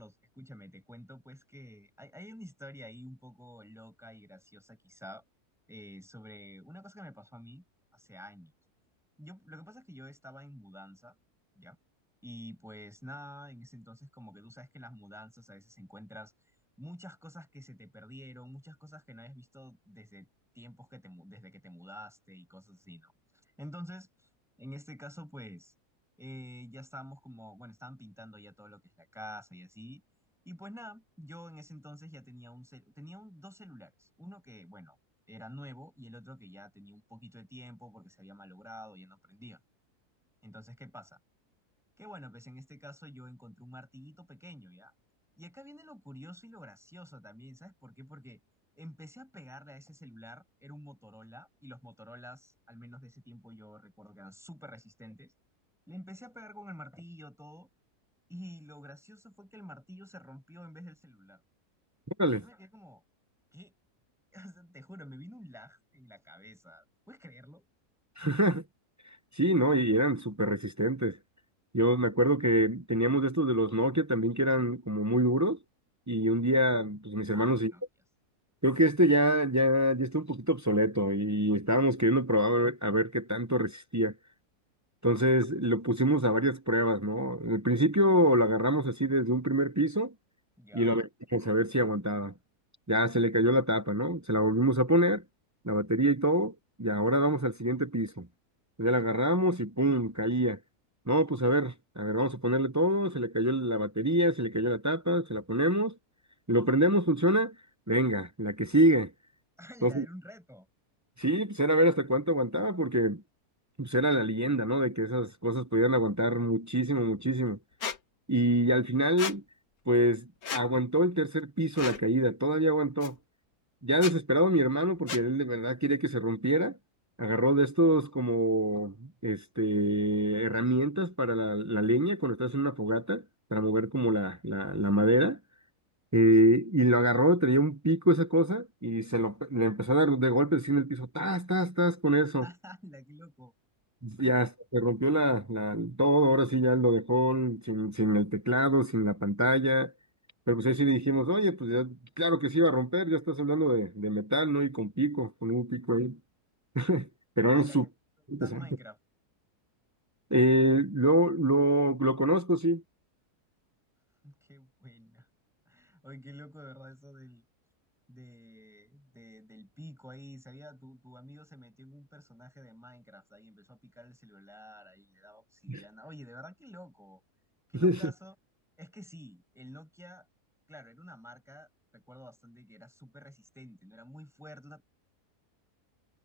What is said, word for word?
Escúchame, te cuento pues que hay, hay una historia ahí un poco loca y graciosa quizá eh, sobre una cosa que me pasó a mí hace años. Yo, lo que pasa es que yo estaba en mudanza, ¿ya? Y pues nada, en ese entonces como que tú sabes que en las mudanzas a veces encuentras muchas cosas que se te perdieron, muchas cosas que no habías visto desde tiempos que te, mu- desde que te mudaste y cosas así, ¿no? Entonces, en este caso pues eh, ya estábamos como, bueno, estaban pintando ya todo lo que es la casa y así. Y pues nada, yo en ese entonces ya tenía un cel- tenía un- dos celulares, uno que, bueno, era nuevo y el otro que ya tenía un poquito de tiempo porque se había malogrado y ya no prendía. Entonces, ¿qué pasa? Que bueno, pues en este caso yo encontré un martillito pequeño, ¿ya? Y acá viene lo curioso y lo gracioso también, ¿sabes por qué? Porque empecé a pegarle a ese celular, era un Motorola, y los Motorolas, al menos de ese tiempo yo recuerdo que eran súper resistentes. Le empecé a pegar con el martillo, todo, y lo gracioso fue que el martillo se rompió en vez del celular. Y Órale. yo me quedé como, ¿qué? O sea, te juro, me vino un lag en la cabeza. ¿Puedes creerlo? Sí, ¿no? Y eran súper resistentes. Yo me acuerdo que teníamos de estos de los Nokia también que eran como muy duros y un día, pues mis Ah, hermanos los y yo, Nokias. creo que este ya, ya, ya está un poquito obsoleto y estábamos queriendo probar a ver, a ver qué tanto resistía. Entonces lo pusimos a varias pruebas, ¿no? Al principio lo agarramos así desde un primer piso y lo Ya. aventamos a ver si aguantaba. Ya se le cayó la tapa, ¿no? Se la volvimos a poner, la batería y todo, y ahora vamos al siguiente piso. Ya la agarramos y ¡pum! Caía. No, pues a ver, a ver, vamos a ponerle todo, se le cayó la batería, se le cayó la tapa, se la ponemos, y lo prendemos, funciona, venga, la que sigue. ¡Hala! Entonces, Era un reto. sí, pues era ver hasta cuánto aguantaba, porque pues era la leyenda, ¿no? De que esas cosas podían aguantar muchísimo, muchísimo. Y al final, pues aguantó el tercer piso la caída, todavía aguantó. Ya desesperado mi hermano, porque él de verdad quería que se rompiera, agarró de estos como este herramientas para la, la leña cuando estás en una fogata, para mover como la, la, la madera. Eh, y lo agarró, traía un pico esa cosa, y se lo le empezó a dar de golpes así en el piso, tas, tas, tas, con eso. ¡Hala! ¡Qué loco! Ya se rompió la, la- todo, ahora sí ya lo dejó sin, sin el teclado, sin la pantalla, pero pues ahí sí le dijimos, oye, pues ya, claro que sí iba a romper, ya estás hablando de, de metal, ¿no? Y con pico, con un pico ahí, pero no ¡Hala! su... ¿Estás Minecraft? Eh, lo, lo, lo conozco, sí. ¡Qué buena! Oye, qué loco, de verdad, eso del, de, de- del pico ahí. Sabía, tu, tu amigo se metió en un personaje de Minecraft ahí, empezó a picar el celular, ahí le daba obsidiana. Oye, de verdad, qué loco. Qué locazo. Es que sí, el Nokia, claro, era una marca, recuerdo bastante que era súper resistente, no era muy fuerte, una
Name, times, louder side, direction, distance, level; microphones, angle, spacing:
voice 1, 0.0-5.2 5.7-7.6 7.9-8.5 9.2-11.2 11.6-11.8 12.2-16.3 16.8-20.3 20.5-23.1 23.6-24.3 24.6-25.7 26.2-30.0 30.5-35.0 35.3-39.6 40.4-41.2 42.0-44.9 45.4-48.4 48.8-55.3 55.9-57.7 58.3-61.4 62.3-63.0 63.5-63.7 64.3-67.7 77.3-77.8 90.6-91.0 109.6-110.7 142.4-143.5 144.2-144.3 157.5-157.9 158.4-159.0 164.2-165.3 165.7-167.4 168.1-177.2 177.7-178.4 178.8-180.3 180.7-181.7 181.9-184.8, equal, ahead, 7.4 m, -49 dB
voice 2, 68.2-68.6 69.4-71.2 71.7-75.6 76.1-77.7 78.6-84.1 85.0-90.1 90.7-92.3 92.9-95.2 95.6-98.3 98.8-100.6 101.1-106.0 106.5-107.6 107.9-109.1 109.8-110.1 111.2-113.2 113.8-117.6 118.3-119.4 119.9-123.2 123.8-126.8 127.2-133.2 133.5-135.4 136.1-142.5 144.0-149.9 150.5-156.2 156.7-157.1 157.4-157.9 158.3-158.6 160.3-162.8 175.7-175.8 177.8-178.1, right 1 dB, 15° right, 0.6 m, -26 dB
Squeak, 117.8-118.0 119.2-119.4 120.4-120.6 121.7-122.0 123.0-123.1 123.9-124.1 125.1-125.2, left 7 dB, 70° left, 1.7 m, -34 dB
omnidirectional pair, 1.7 m